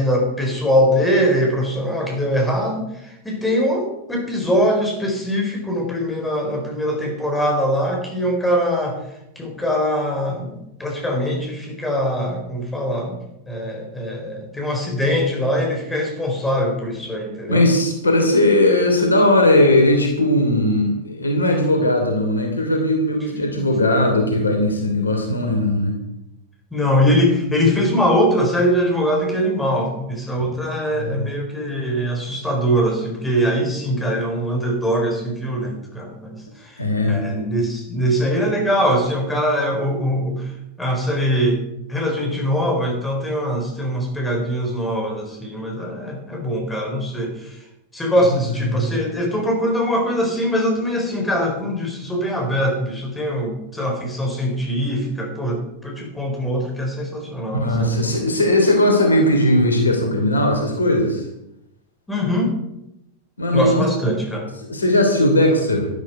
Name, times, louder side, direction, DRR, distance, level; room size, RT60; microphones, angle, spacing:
voice 1, 0.0-9.0 9.4-13.2 13.5-17.6 26.7-40.5 40.8-41.6 41.9-47.6 47.9-58.2 62.1-62.5 63.5-64.5, equal, 10° left, 1 dB, 4.0 m, -22 dB
voice 2, 17.5-25.9 30.4-30.5 30.9-31.2 36.8-37.2 48.7-48.8 57.6-61.2 63.4-63.8 64.7-65.9, left 1 dB, 75° left, 3 dB, 3.3 m, -18 dB
12.0 x 12.0 x 5.0 m, 0.83 s
figure-of-eight pair, 90°, 0 cm